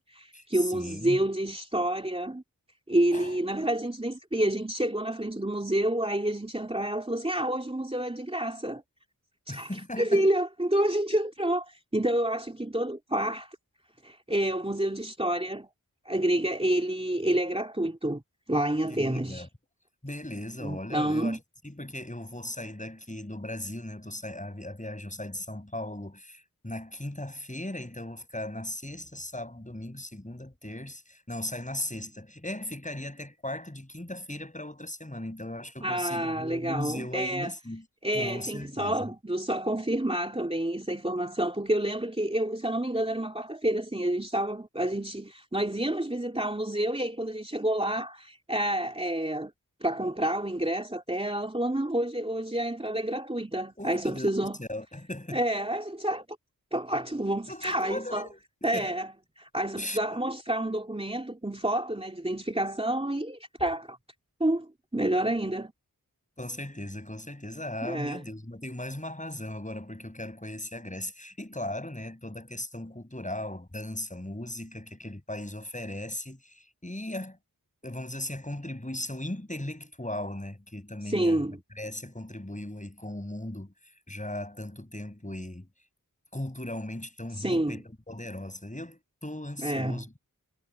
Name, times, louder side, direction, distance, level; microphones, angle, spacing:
voice 1, 0.0-2.4 2.9-8.8 9.5-13.6 14.0-15.7 16.0-18.2 18.5-19.5 20.6-21.4 35.8-37.5 38.0-49.5 49.8-54.6 55.3-56.2 56.7-58.3 58.6-59.1 59.4-64.0 64.4-65.7 67.8-68.2 81.1-81.6 87.4-87.8 89.6-90.0, right 1 dB, 15° right, 2.9 m, -29 dB
voice 2, 0.6-1.2 3.1-3.3 9.5-10.3 18.9-19.5 20.0-21.4 21.6-37.8 38.1-39.0 53.8-54.3 54.6-55.4 57.5-58.9 59.8-60.0 66.4-77.4 77.8-81.4 81.8-83.7 84.1-85.7 86.3-90.2, left 1 dB, 20° left, 7.7 m, -37 dB
wide cardioid pair, 55°, 35 cm